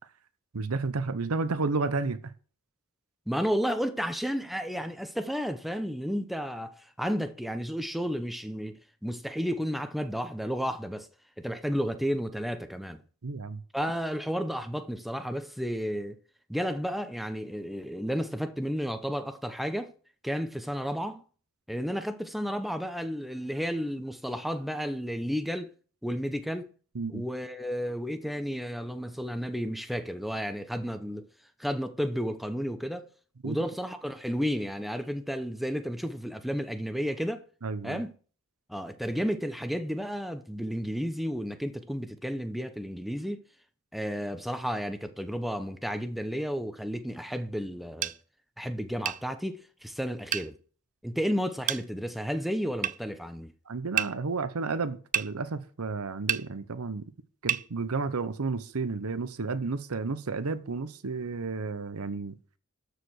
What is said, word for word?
مش داخل تاخد مش داخل تاخد لغة تانية. ما انا والله قلت عشان أ- يعني استفاد، فاهم ان انت عندك يعني سوق الشغل مش م- مستحيل يكون معاك ماده واحده لغه واحده بس، انت محتاج لغتين وثلاثه كمان. ايه يا عم. فالحوار ده احبطني بصراحه. بس جالك بقى يعني اللي انا استفدت منه يعتبر اكتر حاجه كان في سنه رابعه، ان انا خدت في سنه رابعه بقى اللي هي المصطلحات بقى الليجل والميديكال مم. و... وايه تاني، اللهم صل على النبي مش فاكر، اللي هو يعني خدنا ال... خدنا الطبي والقانوني وكده. ودول بصراحه كانوا حلوين، يعني عارف انت ال- زي اللي انت بتشوفه في الافلام الاجنبيه كده، ايوه. فاهم. اه ترجمة الحاجات دي بقى بالانجليزي، وانك انت تكون بتتكلم بيها في الانجليزي. آه بصراحة يعني كانت تجربة ممتعة جدا ليا، وخلتني احب ال- احب الجامعة بتاعتي في السنة الأخيرة. انت ايه المواد صحيح اللي بتدرسها؟ هل زيي ولا مختلف عني؟ عندنا هو عشان ادب فللاسف آه، عندنا يعني طبعا كانت الجامعه تبقى مقسومه نصين، اللي هي نص الأدب، نص نص اداب ونص آه، يعني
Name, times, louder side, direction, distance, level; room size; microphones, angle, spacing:
voice 1, 0.5-2.2 13.2-13.6 26.9-27.2 33.4-33.6 37.6-38.0 53.7-57.1 57.4-62.4, right 4 dB, 85° right, 0.8 m, -32 dB
voice 2, 3.3-8.8 9.0-11.1 11.4-13.0 13.7-16.2 16.5-19.9 20.2-21.2 21.7-25.7 26.0-26.7 27.1-31.3 31.6-33.1 33.4-37.4 37.8-38.1 38.7-43.4 43.9-48.1 48.6-49.6 49.8-50.5 51.0-53.5, equal, ahead, 0.8 m, -32 dB
sound 1, 48.0-48.2 49.1-49.2 50.3-50.5 51.7-51.8 52.8-53.0 54.0-54.1 55.1-55.3 56.3-56.5 57.5-57.7, right 10 dB, 35° right, 0.4 m, -28 dB
13.0 x 4.9 x 6.4 m
head